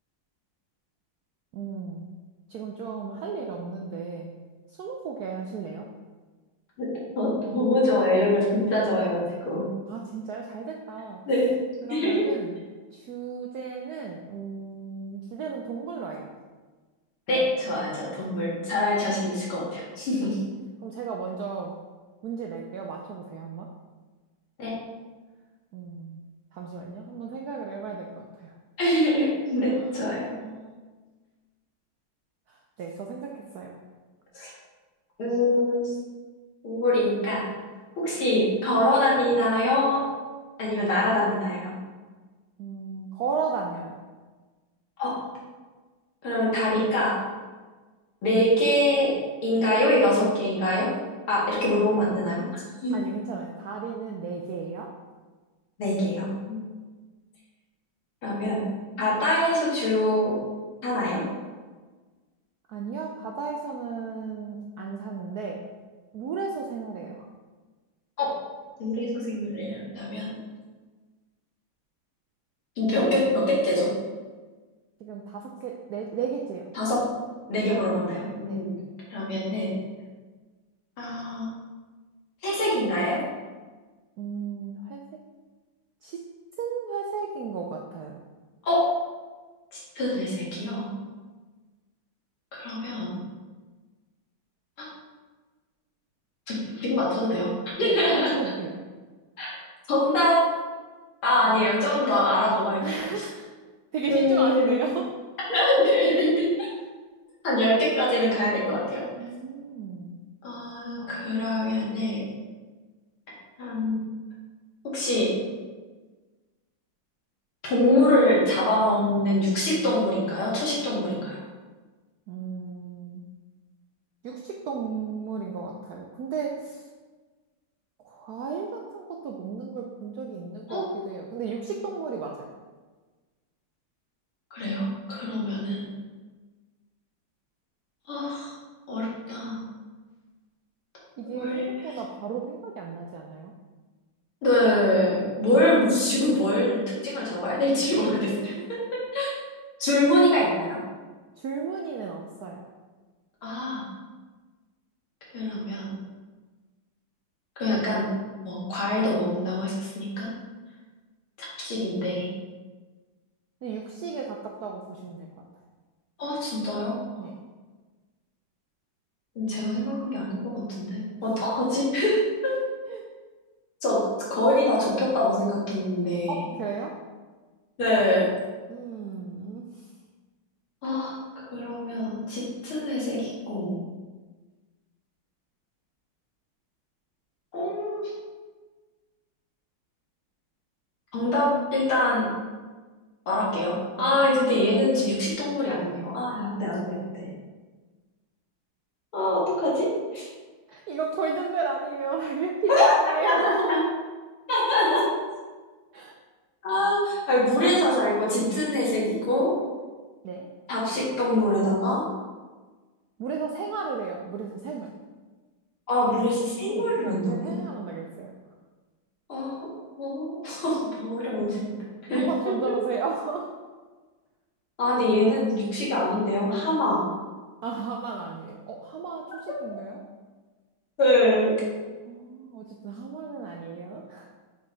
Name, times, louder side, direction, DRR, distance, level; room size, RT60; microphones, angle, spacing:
voice 1, 1.5-2.1 2.5-4.4 4.8-5.8 9.9-11.2 11.8-12.6 12.9-16.3 20.1-20.4 20.8-21.8 22.2-23.7 25.7-26.2 26.5-28.5 29.6-30.8 32.5-33.8 42.6-44.0 52.9-54.9 62.7-65.6 66.1-67.2 75.0-76.7 78.5-78.6 84.2-85.0 86.0-86.2 86.6-88.2 97.8-98.8 101.4-101.6 102.8-103.5 103.9-105.1 109.2-110.2 111.0-111.2 122.3-123.2 124.2-126.9 128.0-132.5 141.2-143.5 148.4-148.7 151.4-152.7 163.6-165.4 167.2-167.4 172.5-172.6 172.9-173.0 176.3-177.0 178.7-179.9 194.0-194.2 200.7-203.7 205.9-206.1 210.2-210.5 213.2-214.9 216.7-218.3 222.1-223.5 227.6-230.0 232.0-234.3, right 5 dB, 75° right, 1 dB, 0.8 m, -34 dB
voice 2, 7.2-9.6 11.3-11.5 11.9-12.2 17.3-20.4 24.6-24.7 28.8-30.3 34.3-34.5 35.2-35.9 36.6-37.4 38.0-40.0 40.6-41.7 45.0-45.1 46.2-47.1 48.2-49.1 49.4-50.9 51.3-53.0 55.8-56.6 58.2-58.6 59.0-60.3 60.8-61.2 68.2-68.3 68.8-70.4 72.8-73.9 76.8-77.0 77.5-78.7 79.1-79.7 81.0-81.5 82.4-83.2 88.7-88.8 90.0-90.9 92.5-93.1 94.8-94.9 96.5-97.5 97.8-98.3 99.4-99.5 99.9-100.4 101.2-103.2 104.1-104.8 105.5-106.5 107.4-109.0 110.4-112.2 113.6-114.0 114.9-115.3 117.6-121.4 130.7-130.9 134.5-135.8 138.1-138.5 138.9-139.6 141.2-141.7 144.4-148.8 149.1-149.3 149.8-150.8 153.4-153.9 155.3-155.9 157.6-158.1 158.4-160.3 161.6-162.3 166.2-166.9 169.4-172.6 173.8-174.0 174.3-176.3 177.8-178.3 180.8-181.2 181.5-183.8 187.5-188.0 191.1-192.3 193.3-197.3 199.1-200.3 202.7-203.8 204.5-205.1 206.6-209.5 210.7-212.0 215.9-217.6 219.3-219.7 220.0-221.7 222.1-222.3 224.8-227.1 231.0-231.5, left 1 dB, 80° left, -6 dB, 2.9 m, -24 dB
6.6 x 5.1 x 4.0 m, 1.3 s
omnidirectional pair, 2.3 m